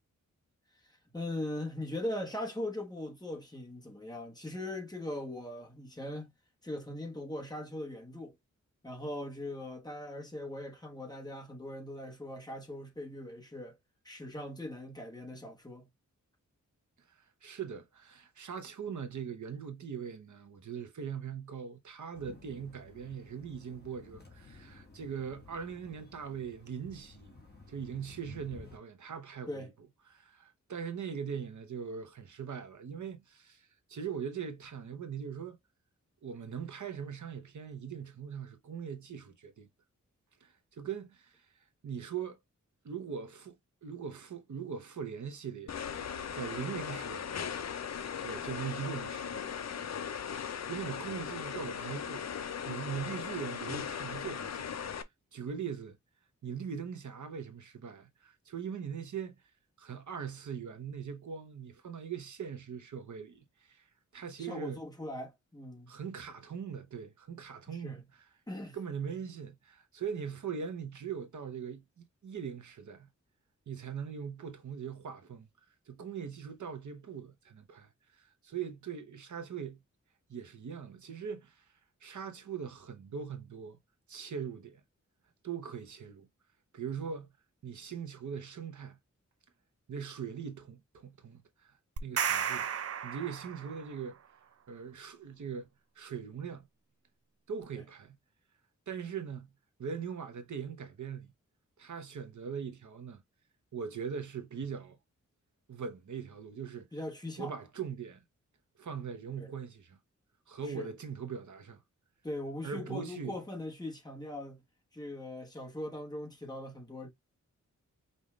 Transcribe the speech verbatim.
嗯，你觉得《沙丘》这部作品怎么样？其实这个我以前这个曾经读过《沙丘》的原著，然后这个大家，而且我也看过，大家很多人都在说《沙丘》是被誉为是史上最难改编的小说。是的，《沙丘》呢，这个原著地位呢，我觉得是非常非常高。它的电影改编也是历经波折。这个二零零零年，大卫林奇就已经去世的那位导演，他拍过一对，部，但是那个电影呢就很失败了，因为其实我觉得这个探讨一个问题，就是说我们能拍什么商业片，一定程度上是工业技术决定的。就跟你说，如果复如果复如果复联系列在零零时代，我觉得一定是，因为你工业技术到什么地步，你你必须得你看这东西。举个例子，你绿灯侠为什么失败？就是因为你那些很二次元那些光，你放到一个现实社会里，它其实是效果做不出来。嗯，很卡通的，对，很卡通的，是，根本就没人信。所以你复联，你只有到这个一一零时代，你才能用不同的这些画风，就工业技术到这步了才能拍。所以对沙丘也也是一样的。其实沙丘的很多很多切入点都可以切入，比如说你星球的生态，你的水利统统统那个统治，你这个星球的这个呃水这个水容量都可以对，拍。但是呢，维恩纽瓦在电影改编里，他选择了一条呢，我觉得是比较稳的一条路，就是比较取我把巧。重点放在人物对，关系上和我的是。镜头表达上，对，我不去而不过度过去分的去强调这个小说当中提到的很多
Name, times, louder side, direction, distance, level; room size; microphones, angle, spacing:
voice 1, 0.8-6.3 6.6-8.3 8.8-13.8 14.0-15.9 29.5-29.7 64.4-65.9 67.7-68.0 68.5-68.8 106.9-107.5 109.4-109.5 110.7-110.9 112.2-114.6 114.9-117.1, left 1 dB, 15° left, 1.1 m, -40 dB
voice 2, 17.4-27.4 27.7-29.7 30.1-35.6 36.2-39.7 40.4-41.5 41.8-42.4 42.8-43.6 43.8-45.7 46.3-47.5 48.2-49.6 50.7-55.0 55.3-56.0 56.4-59.4 59.8-63.9 64.1-64.8 65.9-68.2 68.7-71.8 72.2-73.1 73.7-75.5 75.9-77.9 78.2-79.8 80.3-81.6 82.0-83.8 84.1-84.8 85.4-86.3 86.7-87.3 87.6-89.0 89.9-91.7 92.0-94.2 94.7-95.7 96.0-96.7 97.5-98.2 98.9-99.5 99.8-101.3 101.8-103.2 103.7-105.0 105.7-106.9 107.4-108.2 108.8-110.0 110.5-111.8 112.6-113.4, right 7 dB, 70° right, 0.9 m, -41 dB
sound 1, 22.1-28.8, left 3 dB, 35° left, 1.6 m, -54 dB
sound 2, 45.7-55.0, left 7 dB, 60° left, 0.6 m, -38 dB
sound 3, 92.0-93.9, right 8 dB, 55° right, 0.5 m, -33 dB
5.4 x 2.4 x 3.1 m
wide cardioid pair, 145°, 30 cm